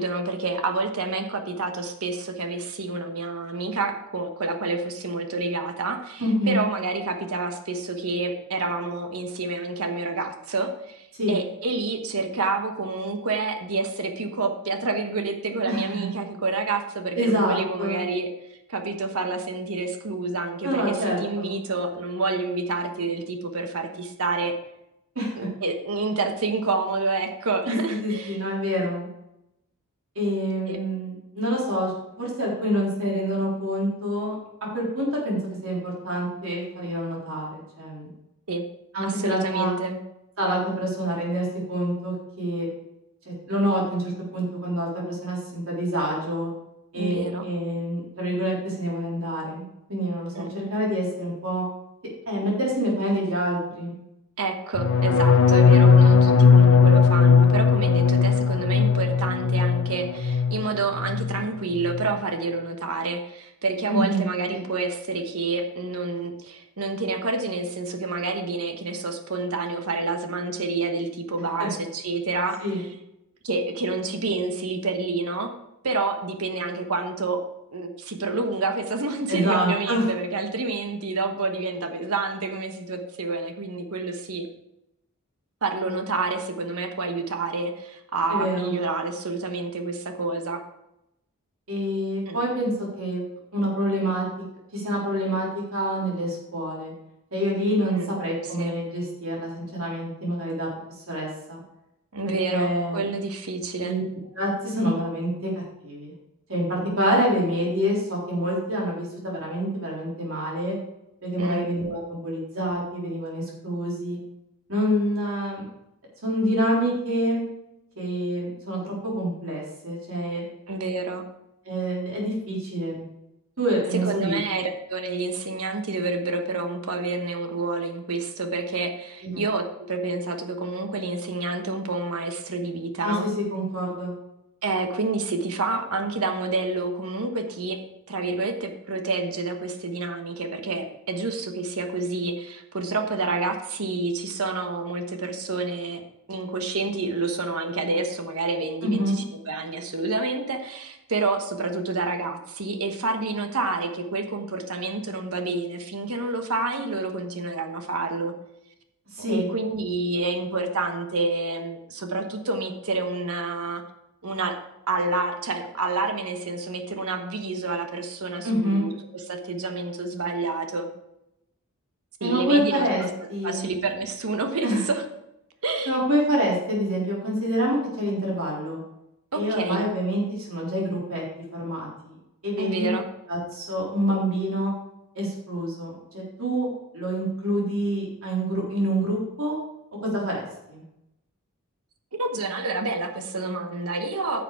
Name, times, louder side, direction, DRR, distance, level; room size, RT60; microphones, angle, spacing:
voice 1, 0.0-18.3 18.7-20.9 21.2-24.5 25.4-28.4 30.7-30.8 38.5-38.6 39.0-40.0 46.9-47.5 50.3-50.5 54.4-72.6 73.4-75.5 75.8-77.4 77.7-84.5 85.6-90.6 92.3-92.4 97.9-98.1 98.6-98.8 102.1-103.9 111.4-111.7 120.7-121.2 124.0-133.3 134.6-137.8 138.1-146.0 146.3-158.3 159.3-163.8 164.2-164.6 164.9-170.9 172.2-173.1 173.4-175.0 175.6-175.9 179.3-179.8 182.6-183.1 192.1-194.4, right 3 dB, 80° right, 6 dB, 1.2 m, -28 dB
voice 2, 6.2-6.6 11.2-11.4 15.7-16.1 17.1-18.0 20.6-21.6 25.2-25.3 27.7-29.1 30.2-31.9 32.2-34.3 34.7-38.1 38.9-39.7 40.4-42.7 43.3-46.5 46.9-49.6 49.9-51.6 52.3-53.9 63.9-64.6 71.6-71.7 72.6-72.8 79.3-80.0 88.3-88.7 91.7-93.2 93.5-94.2 94.7-96.9 97.3-100.7 101.1-101.6 102.3-103.0 103.8-104.0 104.4-106.1 106.5-110.8 111.2-114.2 114.7-115.7 116.2-117.4 118.0-120.4 121.7-123.0 123.6-124.4 129.3-129.4 133.0-134.1 148.8-149.2 159.1-159.5 168.4-168.8 172.2-173.0 173.3-173.7 174.6-174.8 175.9-178.8 179.3-181.2 181.5-182.2 182.4-182.9 183.3-184.7 185.1-186.7 186.9-189.6 190.0-190.8, equal, 65° right, -4 dB, 4.0 m, -27 dB
sound 1, 54.8-60.7 61.0-61.5 61.8-62.2, left 5 dB, 65° left, 0.6 m, -18 dB
10.0 x 7.0 x 4.8 m, 0.85 s
head